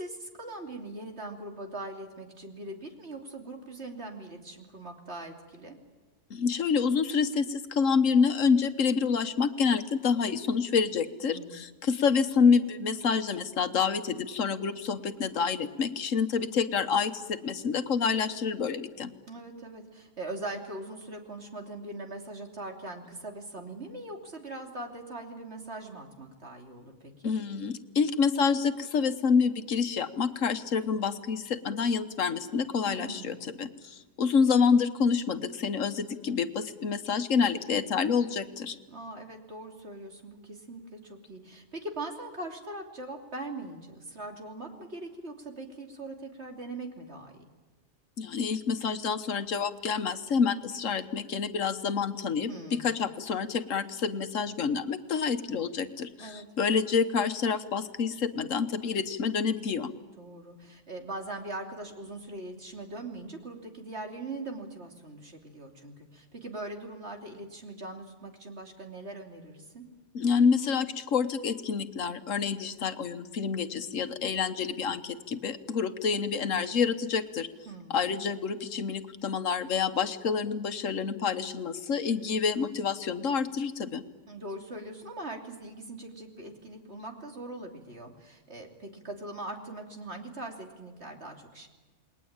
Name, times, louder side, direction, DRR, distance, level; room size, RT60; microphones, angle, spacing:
voice 1, 0.0-5.8 11.3-11.6 19.3-27.1 32.9-33.5 38.9-47.4 52.5-52.9 56.2-56.5 60.2-69.8 77.6-78.1 84.3-91.7, right 2 dB, 60° right, 2 dB, 3.3 m, -41 dB
voice 2, 6.3-19.1 27.2-38.8 48.2-59.9 70.1-77.5 77.9-84.0, left 6 dB, 85° left, 10 dB, 1.5 m, -28 dB
28.5 x 21.0 x 8.8 m, 1.2 s
omnidirectional pair, 1.3 m